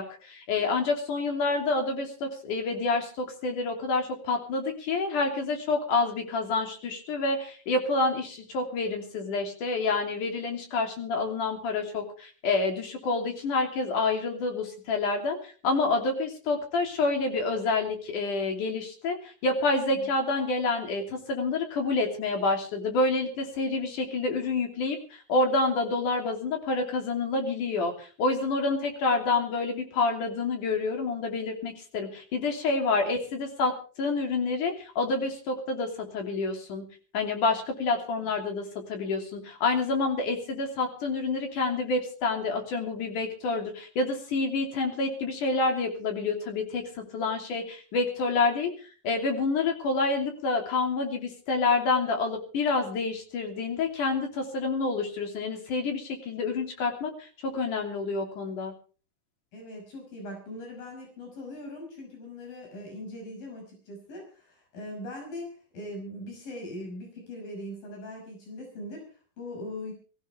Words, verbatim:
Eee, ancak son yıllarda Adobe Stock, eee, ve diğer stok siteleri o kadar çok patladı ki herkese çok az bir kazanç düştü ve yapılan iş çok verimsizleşti. Yani verilen iş karşılığında alınan para çok eee, düşük olduğu için herkes ayrıldı bu sitelerden. Ama Adobe Stock'ta şöyle bir özellik eee, gelişti. Yapay zekadan gelen eee, tasarımları kabul etmeye başladı. Böylelikle seri bir şekilde ürün yükleyip oradan da dolar bazında para kazanılabiliyor. O yüzden oranın tekrardan böyle bir parladığını görüyorum. Onu da belirtmek isterim. Bir de şey var, Etsy'de sattığın ürünleri Adobe Stock'ta da satabiliyorsun. Hani başka platformlarda da satabiliyorsun. Aynı zamanda Etsy'de sattığın ürünleri kendi web sitende, atıyorum bu bir vektördür. Ya da C V, template gibi şeyler de yapılabiliyor. Tabii tek satılan şey vektörler değil. E, ve bunları kolaylıkla Canva gibi sitelerden de alıp biraz değiştirdiğinde kendi tasarımını oluşturuyorsun. Yani seri bir şekilde ürün çıkartmak çok önemli oluyor o konuda. Evet, çok iyi. Bak bunları ben hep not alıyorum çünkü bunları e, inceleyeceğim açıkçası. E, ben de e, bir şey, e, bir fikir vereyim sana belki içindesindir. Bu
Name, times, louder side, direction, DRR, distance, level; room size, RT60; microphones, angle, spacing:
voice 1, 0.0-36.8 37.1-48.7 49.0-58.7, left 3 dB, 65° left, 3 dB, 4.6 m, -28 dB
voice 2, 59.5-65.5 65.7-69.9, left 1 dB, 80° left, 1 dB, 7.5 m, -41 dB
23.0 x 15.5 x 3.4 m, 0.38 s
omnidirectional pair, 4.0 m